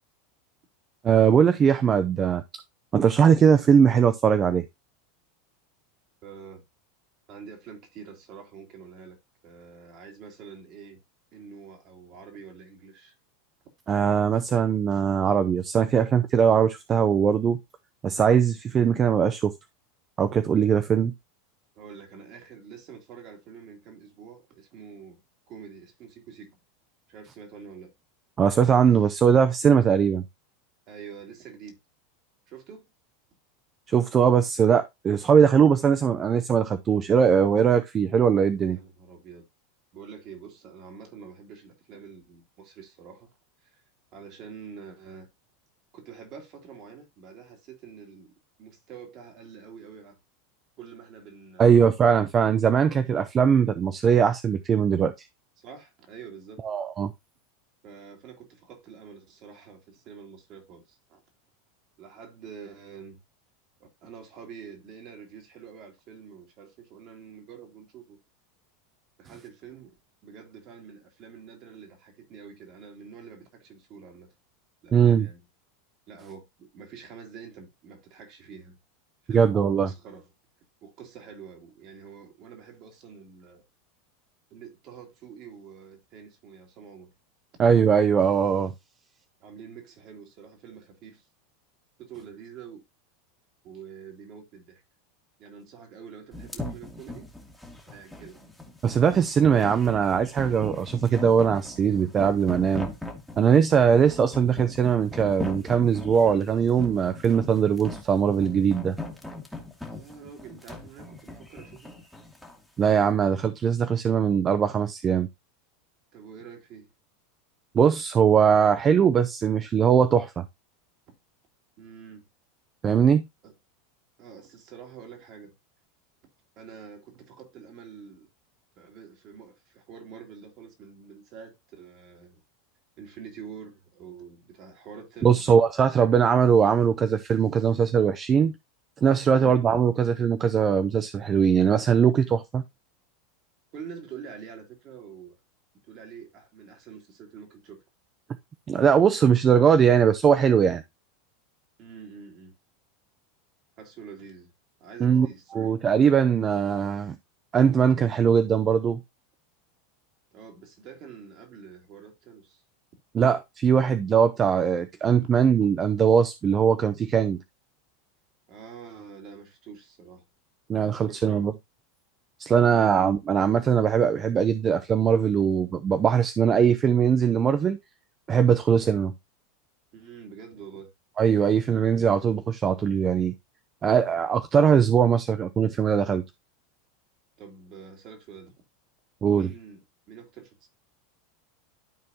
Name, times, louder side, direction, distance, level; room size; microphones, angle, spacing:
voice 1, 1.0-2.4 2.9-4.7 13.9-17.6 18.0-19.5 20.2-21.1 28.4-30.2 33.9-38.8 51.6-55.3 56.6-57.1 74.9-75.3 79.3-79.9 87.6-88.7 98.8-102.9 103.4-109.0 112.8-115.3 117.7-120.5 122.8-123.3 135.2-138.6 139.0-142.6 148.7-150.8 155.0-155.3 155.5-157.2 157.5-159.0 163.1-167.4 170.7-171.5 172.4-177.8 178.3-179.1 181.2-183.3 183.8-186.2 189.2-189.5, right 7 dB, 30° right, 0.6 m, -21 dB
voice 2, 6.2-6.6 7.3-9.2 9.4-11.0 11.3-13.1 21.7-26.6 27.1-27.9 30.9-31.8 32.5-32.9 38.7-39.5 39.9-43.3 43.6-43.8 44.1-45.3 45.9-48.3 48.6-50.2 50.8-51.8 55.6-56.6 57.8-61.2 62.0-63.2 63.8-68.2 69.2-70.0 70.2-74.3 74.8-75.4 76.1-78.8 79.2-80.3 80.8-83.6 84.5-87.1 89.4-91.3 92.0-92.8 93.6-94.8 95.4-97.3 97.8-98.4 109.9-111.9 116.1-116.9 121.8-122.3 123.4-123.5 124.2-125.5 126.6-128.3 128.8-132.4 133.0-135.6 139.3-139.6 143.7-145.4 145.9-147.8 151.8-152.5 153.8-154.5 154.8-155.7 160.3-162.6 168.5-170.3 171.1-171.5 172.6-172.8 179.9-180.9 187.4-188.5 189.3-190.7, right 6 dB, 50° right, 2.9 m, -46 dB
sound 1, 96.3-112.6, left 2 dB, ahead, 1.9 m, -39 dB
12.5 x 4.2 x 2.9 m
supercardioid pair, 120°, 0 cm